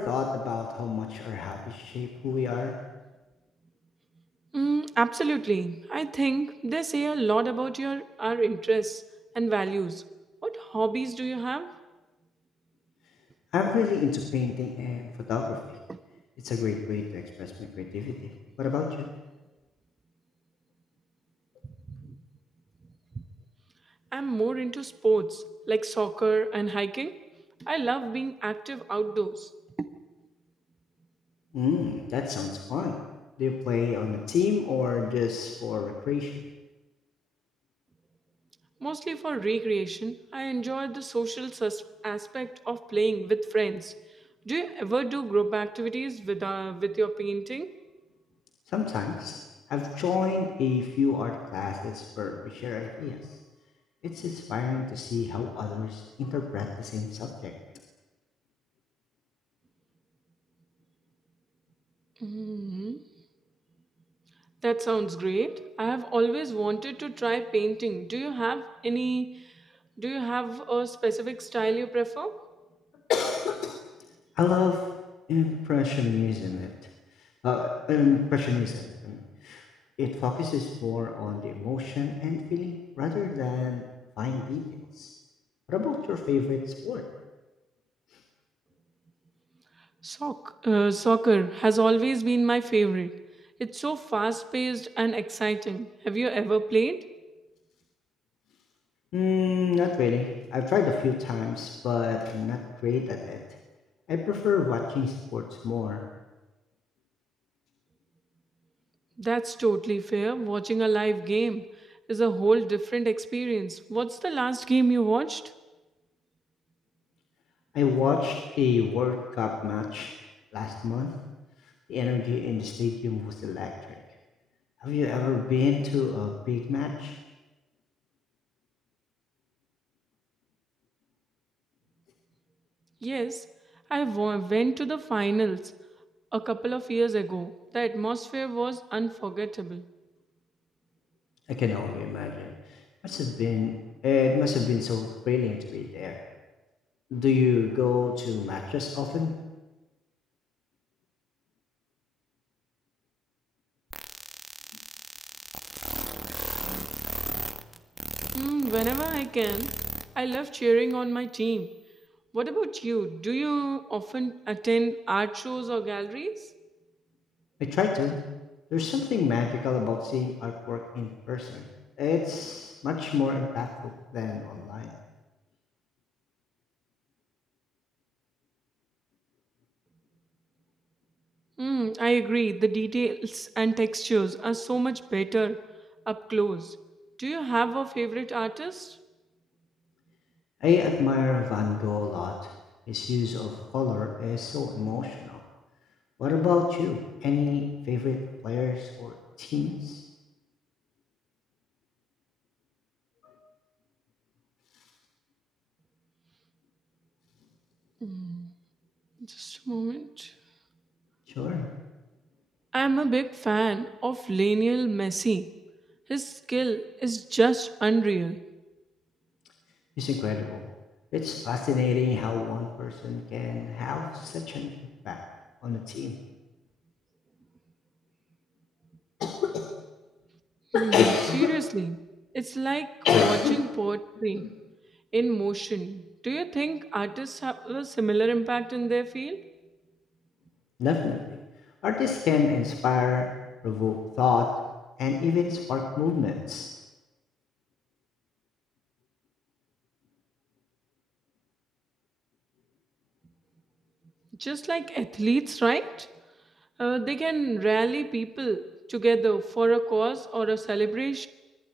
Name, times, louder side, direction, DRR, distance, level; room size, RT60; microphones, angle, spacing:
voice 1, 0.0-2.8 13.5-15.8 16.4-18.3 18.6-19.1 31.5-33.0 33.4-36.3 48.7-49.4 49.7-53.4 54.0-57.5 73.1-73.8 74.4-74.9 75.3-76.7 77.4-79.6 80.0-83.9 84.2-84.6 84.9-85.1 85.7-87.0 99.1-103.4 104.1-106.0 117.7-120.1 120.5-121.2 121.9-124.0 124.8-127.2 141.5-143.7 144.0-146.2 147.1-149.4 167.6-168.2 168.7-171.7 172.0-174.9 190.6-192.5 192.9-195.4 196.2-200.0 203.2-203.3 211.3-211.7 220.0-220.7 221.1-224.7 225.0-225.2 225.6-226.1 229.2-229.7 230.7-231.5 233.0-233.6 234.3-234.5 240.8-241.4 241.8-243.3 243.6-244.5 245.0-246.7, left 6 dB, 70° left, 5 dB, 3.2 m, -28 dB
voice 2, 4.5-9.0 9.3-10.0 10.4-11.7 15.9-16.0 21.6-22.2 24.1-27.2 27.6-29.5 29.8-29.9 38.8-43.9 44.5-47.7 62.2-63.0 64.6-69.4 70.0-72.4 90.0-93.2 93.6-97.1 109.2-111.6 112.1-115.4 133.0-133.4 133.9-135.7 136.3-139.8 158.3-159.7 160.2-161.7 162.3-166.5 181.6-185.6 186.1-186.7 187.2-189.0 208.0-208.5 209.3-210.3 212.7-215.5 216.1-218.4 230.7-232.0 232.3-232.9 233.2-234.5 235.1-239.5 254.4-256.1 256.8-261.3, right 3 dB, 20° right, 10 dB, 1.1 m, -27 dB
sound 1, 153.9-160.0 160.3-160.4 160.9-161.0, right 1 dB, 5° right, 1.5 m, -34 dB
26.0 x 20.5 x 9.9 m, 1.1 s
cardioid pair, 155°, 0 cm